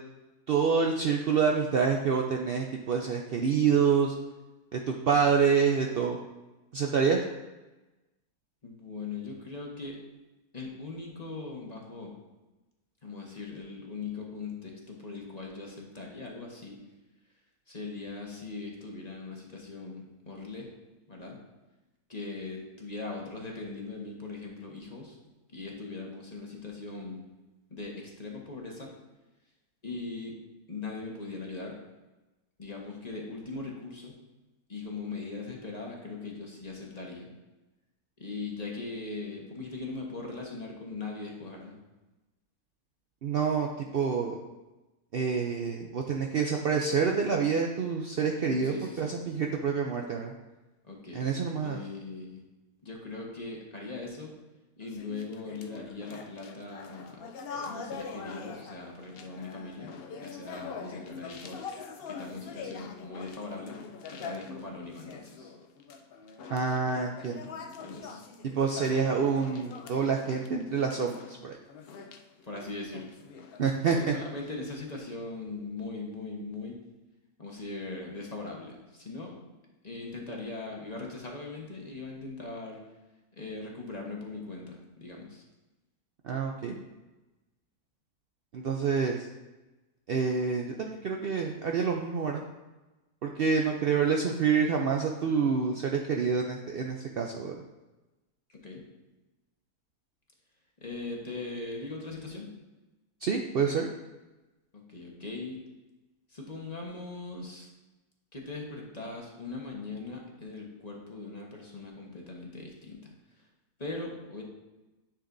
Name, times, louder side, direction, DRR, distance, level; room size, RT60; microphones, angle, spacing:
voice 1, 0.5-4.1 4.7-6.2 6.7-7.2 43.2-44.4 45.1-50.3 51.1-51.8 66.5-67.4 68.4-71.6 73.6-74.1 86.2-86.8 88.5-89.2 90.1-92.4 93.2-97.6 103.2-103.9, right 6 dB, 85° right, 1 dB, 0.5 m, -27 dB
voice 2, 8.6-10.0 10.5-12.1 13.0-16.8 17.7-20.7 21.1-21.4 22.1-25.2 25.5-27.2 27.7-28.9 29.8-30.4 30.7-31.8 32.6-34.1 34.7-37.3 38.2-41.8 48.5-49.1 50.8-51.2 51.6-52.4 52.8-54.3 54.8-57.2 57.6-60.0 60.2-61.7 62.1-63.8 64.1-65.5 67.8-68.2 72.4-73.1 73.9-76.8 77.4-79.3 79.8-82.8 83.4-85.4 98.6-98.8 100.8-102.5 104.9-105.6 106.3-107.7 108.3-113.1 113.8-114.4, left 3 dB, 30° left, -1 dB, 1.1 m, -40 dB
sound 1, 54.8-74.1, left 5 dB, 75° left, 0.5 m, -44 dB
9.8 x 5.9 x 2.6 m, 1.1 s
omnidirectional pair, 1.6 m